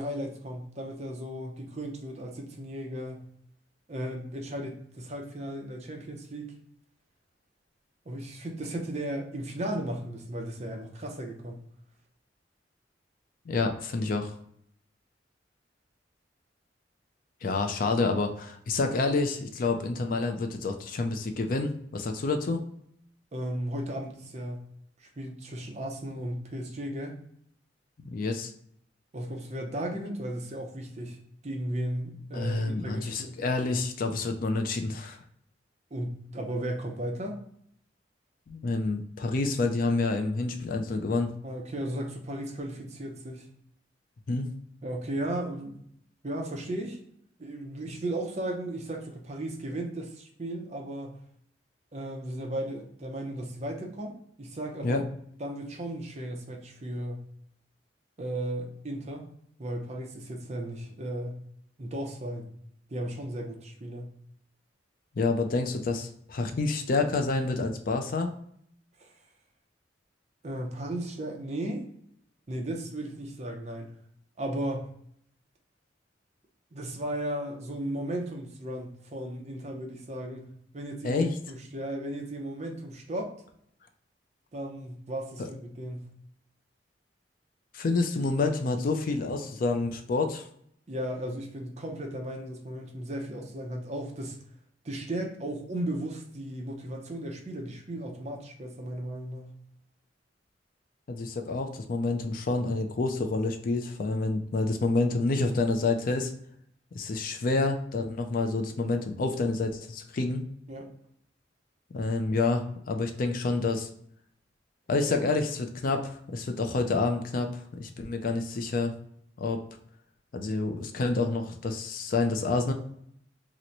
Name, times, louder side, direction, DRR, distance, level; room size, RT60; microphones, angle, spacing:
voice 1, 0.0-3.3 3.9-6.5 8.1-11.6 23.3-24.6 25.0-27.1 29.1-31.2 31.4-33.4 35.9-37.4 41.4-43.5 44.8-45.7 46.2-47.0 47.4-51.2 51.9-55.0 55.4-57.2 58.2-59.2 59.6-61.4 61.8-62.5 62.9-64.1 69.0-69.1 70.4-71.9 72.5-73.9 74.4-74.9 76.7-83.3 84.5-86.1 90.9-94.4 94.8-99.6 110.7-110.9, right 1 dB, 40° right, 1 dB, 0.6 m, -35 dB
voice 2, 13.5-14.3 17.4-22.6 28.0-28.5 32.3-35.2 38.5-41.3 44.3-44.5 54.8-55.0 65.2-68.3 81.0-81.4 85.4-85.5 87.7-90.5 101.1-106.3 106.9-110.4 111.9-113.9 114.9-118.9 119.4-119.6 120.3-122.7, left 3 dB, 50° left, 5 dB, 0.4 m, -28 dB
2.9 x 2.1 x 3.8 m, 0.68 s
head